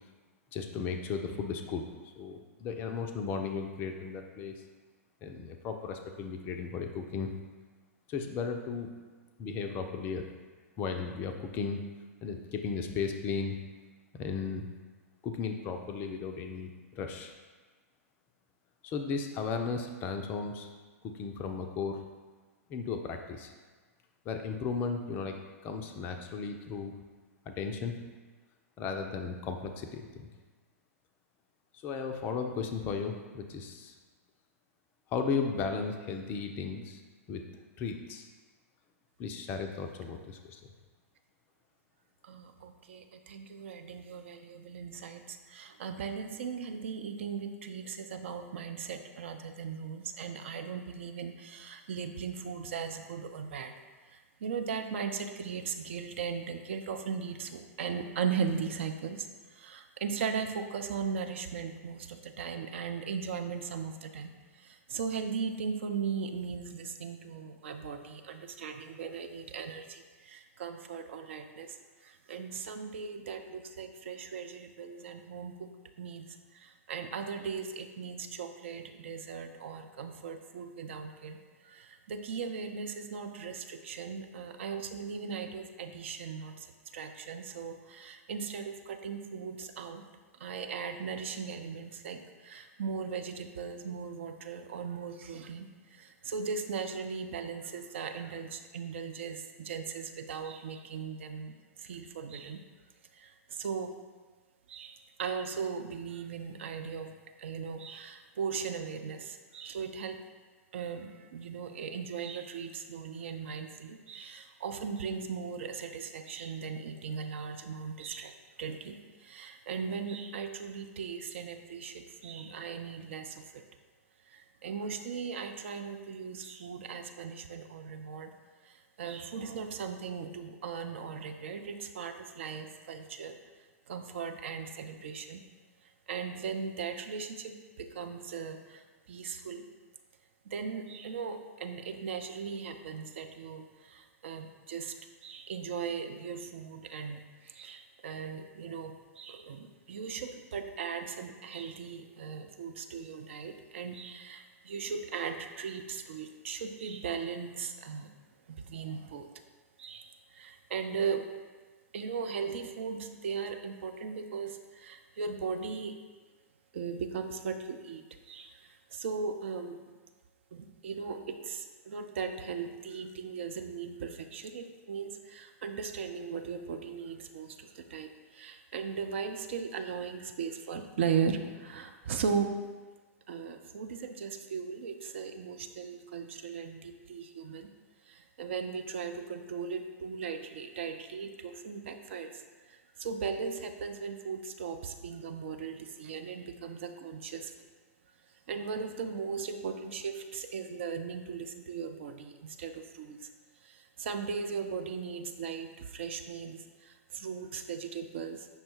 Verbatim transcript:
just to make sure the food is good. So the emotional bonding will create in that place, and a proper respect will be creating for your cooking. So it's better to behave properly uh, while we are cooking, and then keeping the space clean and cooking it properly without any rush. So this awareness transforms cooking from a core into a practice where improvement, you know, like comes naturally through attention rather than complexity, I think. So I have a follow-up question for you, which is how do you balance healthy eatings with treats? Please share your thoughts about this question. Uh, okay, uh, thank you for adding your valuable insights. Uh, balancing healthy eating with treats is about mindset rather than rules, and I don't believe in labeling foods as good or bad. You know, that mindset creates guilt, and guilt often leads to an unhealthy cycles. Instead, I focus on nourishment most of the time and enjoyment some of the time. So, healthy eating for me means listening to my body, understanding when I need energy, comfort, or lightness. And some day that looks like fresh vegetables and home cooked meals, and other days it means chocolate, dessert, or comfort food without guilt. The key awareness is not restriction. Uh, I also believe in idea of addition, not subtraction. So instead of cutting foods out, I add nourishing elements like more vegetables, more water, or more protein. So this naturally balances the indulg- indulgences without making them feel forbidden. So I also believe in idea of uh, you know portion awareness. So it help uh, you know e- enjoying a treat slowly and mindfully often brings more satisfaction than eating a large amount distractedly. And when I truly taste and appreciate food, I need less of it. Emotionally, I try not to use food as punishment or reward. Uh, food is not something to earn or regret, it's part of life, culture, comfort, and celebration. And when that relationship becomes uh, peaceful, then you know, and it naturally happens that you uh, just enjoy your food and uh, you know you should but add some healthy uh, foods to your diet, and you should add treats to it. Should be balance uh, between both. And uh, you know healthy foods, they are important because your body uh, becomes what you eat. So um, you know it's not that healthy eating doesn't mean perfection, it means understanding what your body needs most of the time, and while still allowing space for pleasure. So uh, food isn't just fuel, it's uh, emotional, cultural, and deeply human. And when we try to control it too lightly tightly, it often backfires. So balance happens when food stops being a moral decision and becomes a conscious one. And one of the most important shifts is learning to listen to your body instead of rules. Some days your body needs light, fresh meals, fruits, vegetables.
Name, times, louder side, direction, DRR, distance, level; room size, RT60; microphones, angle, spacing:
voice 1, 0.5-4.6 5.2-7.3 8.1-8.9 9.4-10.3 10.8-11.8 12.2-13.6 14.1-14.7 15.2-17.3 18.8-20.7 21.0-22.0 22.7-23.5 24.3-25.3 25.6-26.9 27.5-28.0 28.8-30.3 31.8-33.9 35.1-37.0 37.3-37.4 37.8-38.3 39.2-40.7, left 5 dB, 25° left, 5 dB, 0.3 m, -35 dB
voice 2, 42.2-53.7 54.1-71.8 72.0-75.7 76.0-81.4 81.6-86.7 86.9-90.0 90.4-102.6 103.1-104.0 104.7-110.2 110.7-118.3 118.6-123.6 124.3-128.3 128.6-133.4 133.9-135.4 136.1-139.6 140.5-145.0 145.2-158.1 158.5-159.4 159.8-161.3 161.9-165.9 166.7-169.8 170.5-182.5 183.3-187.7 188.1-197.5 198.5-203.3 203.6-208.5, right 6 dB, 50° right, 6 dB, 0.3 m, -38 dB
5.5 x 2.1 x 4.4 m, 1.4 s
figure-of-eight pair, 105°, 8 cm